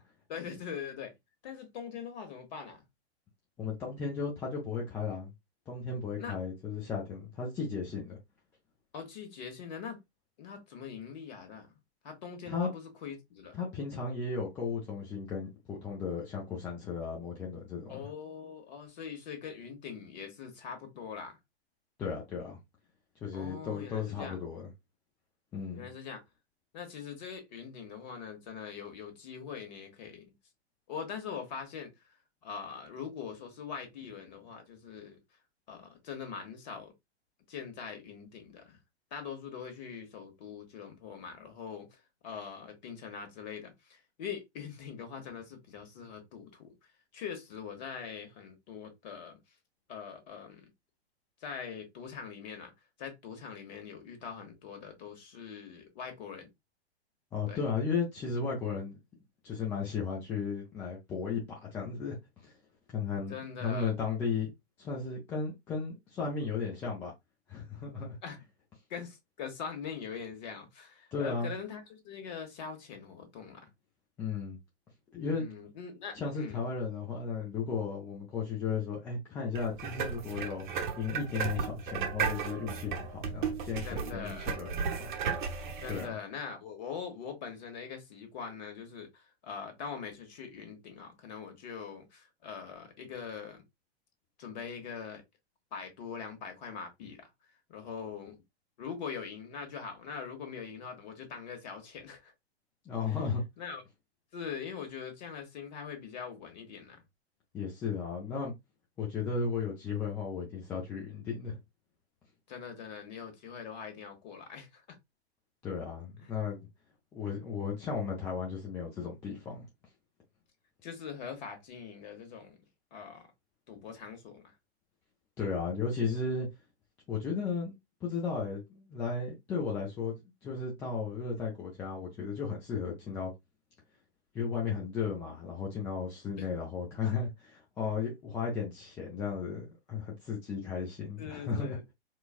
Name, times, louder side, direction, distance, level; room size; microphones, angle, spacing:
voice 1, 0.3-1.1 1.4-2.8 6.2-6.3 8.9-10.0 10.4-11.7 12.0-13.6 17.9-21.4 23.3-24.4 25.7-26.2 26.7-30.2 30.9-31.9 32.4-35.2 35.7-36.9 37.5-38.8 39.1-41.9 42.2-46.7 47.1-49.4 49.9-50.6 51.4-52.7 53.0-56.5 57.5-57.6 63.3-63.9 68.2-68.4 68.9-73.6 75.1-76.6 83.8-84.5 85.8-93.6 94.4-95.2 95.7-97.3 97.7-98.4 98.8-102.3 103.0-103.2 103.6-103.8 104.3-107.0 112.5-114.8 116.2-116.3 120.8-122.6 122.9-123.3 123.7-124.5 136.4-136.5 141.2-141.8, left 6 dB, 40° left, 1.2 m, -42 dB
voice 2, 3.6-5.3 5.7-8.2 12.5-12.7 13.5-18.0 22.0-22.6 23.2-24.7 25.5-25.9 57.3-59.0 59.4-62.2 62.4-62.5 62.9-63.3 63.6-64.5 64.8-67.1 67.5-68.2 71.1-71.5 74.2-74.6 75.1-75.5 76.1-80.6 81.0-85.1 85.9-86.1 102.9-103.4 107.5-108.5 109.0-111.6 115.6-116.7 117.1-119.6 125.4-126.5 127.1-127.7 128.0-133.3 134.3-141.8, left 5 dB, 5° left, 0.3 m, -35 dB
sound 1, 79.5-86.1, right 6 dB, 45° right, 0.8 m, -35 dB
4.4 x 2.2 x 2.4 m
figure-of-eight pair, 110°, 33 cm